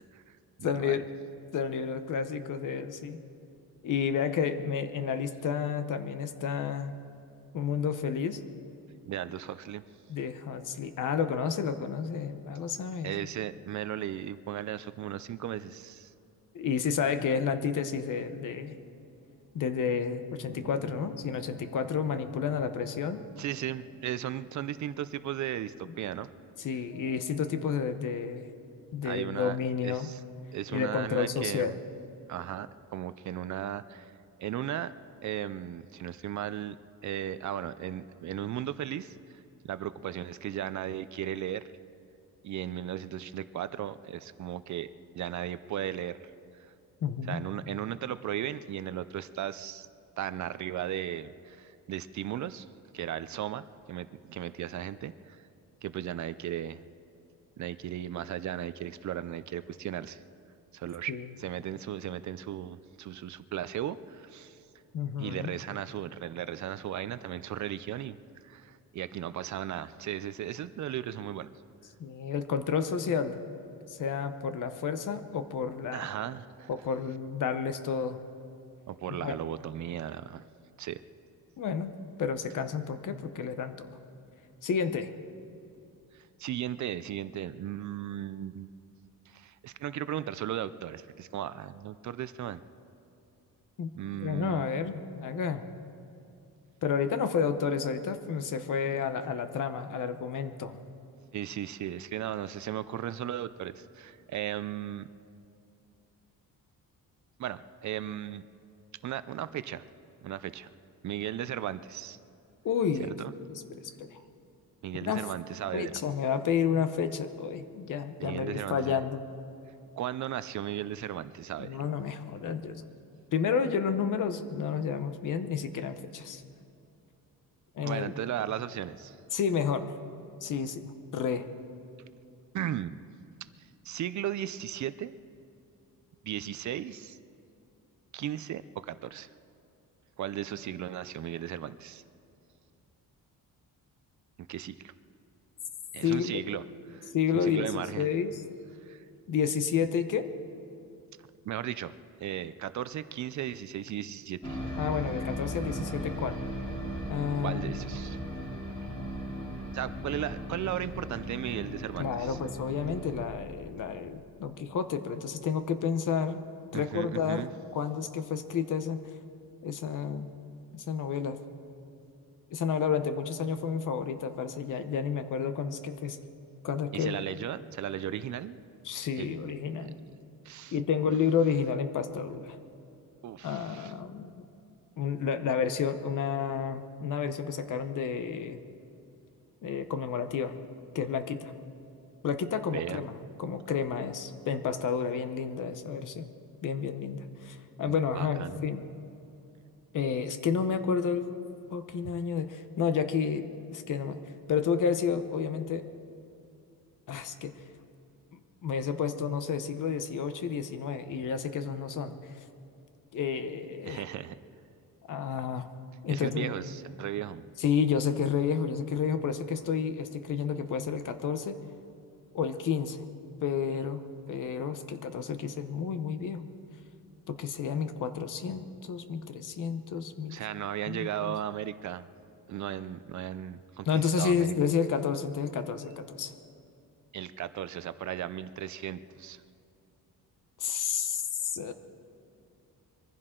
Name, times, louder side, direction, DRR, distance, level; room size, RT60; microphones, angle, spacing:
voice 1, 0.1-1.0 9.1-9.8 13.0-16.1 23.4-26.3 29.0-29.6 29.8-30.2 30.5-31.8 32.3-32.7 32.9-34.1 34.4-34.9 35.2-36.8 37.0-41.6 42.4-46.2 47.3-49.9 50.2-52.7 52.9-55.5 55.8-56.8 57.6-60.2 60.7-64.6 65.2-68.2 68.4-71.5 75.9-76.7 78.9-80.4 80.8-81.0 86.1-88.7 89.3-92.6 94.0-94.6 101.3-105.1 107.4-108.4 109.0-109.9 110.2-110.7 111.0-112.2 113.2-113.3 114.8-116.0 118.2-119.0 120.0-121.8 127.8-129.2 132.5-133.0 133.8-135.1 136.2-137.2 138.1-139.3 140.2-142.0 144.4-144.9 145.9-148.1 148.8-149.1 151.4-151.9 152.2-154.6 157.4-158.2 159.7-162.4 166.7-167.5 176.9-178.6 179.1-179.5 179.8-179.9 180.4-180.8 183.2-183.9 192.7-193.0 197.9-198.6 213.8-214.4 216.1-217.4 230.3-232.1 232.5-234.5 237.1-239.4, right 11 dB, 50° right, 15 dB, 0.5 m, -36 dB
voice 2, 0.6-1.0 1.5-3.2 3.8-6.9 7.5-8.4 10.1-13.1 16.5-18.8 19.5-23.2 26.6-28.5 28.9-30.1 30.7-31.8 47.0-47.4 61.1-61.3 64.9-65.5 72.0-73.4 73.9-76.1 76.7-78.2 79.1-79.4 81.6-83.9 84.6-85.1 93.8-93.9 94.2-95.6 96.8-100.8 112.6-113.1 113.7-114.2 115.0-115.3 115.7-119.2 121.6-122.8 123.3-126.4 127.8-128.1 129.3-129.9 130.4-131.4 146.0-146.4 147.1-148.4 149.3-150.3 154.8-156.4 157.1-157.8 162.0-166.4 166.7-169.0 169.6-170.3 170.7-171.4 172.5-176.2 176.6-177.2 178.8-179.9 180.7-182.6 183.4-184.4 185.0-188.6 189.6-190.5 190.9-191.5 192.2-196.3 196.6-198.9 199.9-201.3 201.7-204.2 204.5-205.8 207.1-207.5 208.3-212.1 213.1-214.0 215.1-215.7 216.0-216.5 217.6-221.6 222.3-223.0 223.4-226.4 227.3-230.4 230.9-231.3 233.9-236.3 240.6-241.7, left 7 dB, 55° left, 10 dB, 0.9 m, -31 dB
sound 1, 19.1-27.7, left 2 dB, 75° left, 4.8 m, -51 dB
sound 2, 154.4-163.2, equal, 15° left, 2.9 m, -37 dB
23.5 x 15.0 x 3.8 m, 2.6 s
cardioid pair, 155°, 37 cm